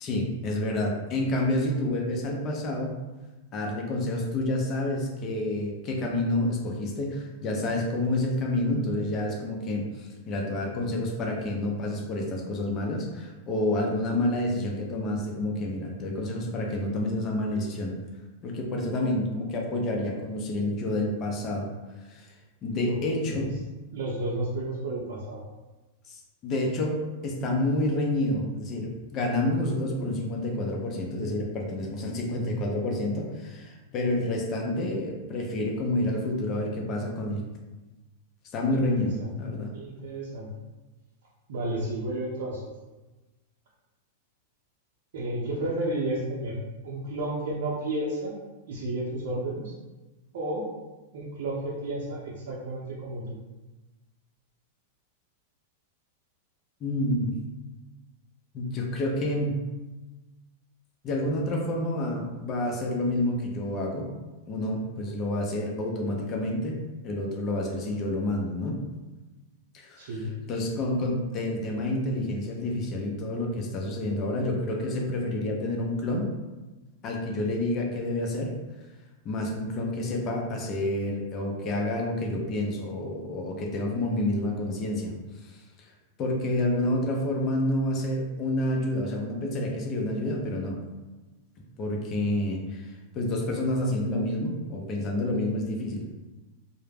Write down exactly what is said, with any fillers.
Sí, es verdad. En cambio, si tú vuelves al pasado a darle consejos, tú ya sabes qué, qué camino escogiste, ya sabes cómo es el camino, entonces ya es como que, mira, te voy a dar consejos para que no pases por estas cosas malas o alguna mala decisión que tomaste, como que, mira, te doy consejos para que no tomes esa mala decisión. Porque por eso también como que apoyaría conocer el yo del pasado. De hecho, Los dos nos fuimos por el pasado. De hecho, está muy reñido, es decir, ganamos nosotros por un cincuenta y cuatro por ciento, es decir, pertenecemos al cincuenta y cuatro por ciento, pero el restante prefiere como ir al futuro a ver qué pasa con él. Está muy reñido, la Interesante, verdad. interesante. Vale, sigo yo entonces. Eh, ¿qué preferirías tener? ¿Un clon que no piensa y sigue tus órdenes? ¿O un clon que piensa exactamente como tú? Mm, yo creo que de alguna otra forma va, va a hacer lo mismo que yo hago. Uno pues lo va a hacer automáticamente, el otro lo va a hacer si yo lo mando, ¿no? Sí, Entonces, con, con el tema de inteligencia artificial y todo lo que está sucediendo ahora, yo creo que se preferiría tener un clon al que yo le diga qué debe hacer, más un clon que sepa hacer o que haga algo que yo pienso o, o que tenga como mi misma conciencia. Porque de alguna u otra forma no va a ser una ayuda, o sea, uno pensaría que sería una ayuda, pero no. Porque pues dos personas haciendo lo mismo o pensando lo mismo es difícil.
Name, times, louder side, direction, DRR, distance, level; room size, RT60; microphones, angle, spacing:
voice 1, 0.0-2.9 3.5-17.9 18.4-21.7 22.1-22.3 22.6-23.5 26.1-37.4 38.5-39.7 56.8-57.3 58.5-59.6 61.0-64.1 64.5-66.8 67.0-68.8 69.7-70.1 70.5-76.3 77.0-78.5 79.2-85.1 85.4-85.6 86.2-90.8 91.8-96.3, left 1 dB, 30° left, 0 dB, 0.5 m, -29 dB
voice 2, 22.8-23.5 23.9-25.4 38.7-39.3 39.7-40.5 41.5-42.7 45.1-48.3 48.7-49.8 50.3-50.7 51.1-53.4 70.0-70.3, right 1 dB, 70° right, -6 dB, 0.5 m, -32 dB
2.3 x 2.0 x 3.2 m, 1.2 s
supercardioid pair, 140°, 0 cm